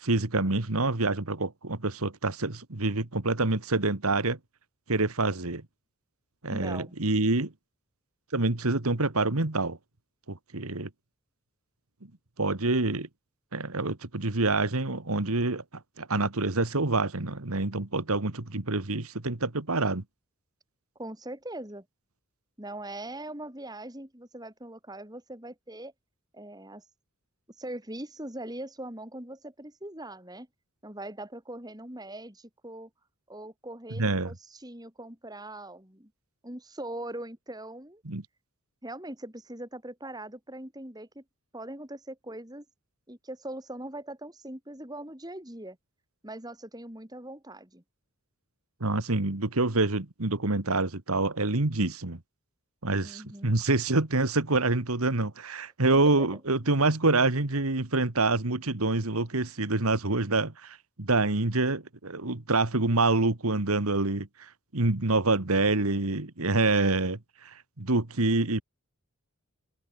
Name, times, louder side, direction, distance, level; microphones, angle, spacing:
voice 1, 0.0-4.4 4.9-5.6 6.4-7.5 8.3-9.8 10.3-10.9 12.4-13.1 13.5-15.6 16.0-20.0 34.0-34.3 38.1-38.2 48.8-52.2 52.8-68.6, right 2 dB, 80° right, 1.9 m, -26 dB
voice 2, 6.5-6.9 21.0-21.9 22.6-25.9 26.3-26.8 27.6-30.5 30.8-32.9 33.3-36.1 36.4-38.0 38.8-41.2 41.5-42.7 43.1-45.8 46.2-47.8 53.0-53.5 55.9-56.4, right 1 dB, 15° right, 3.7 m, -41 dB
head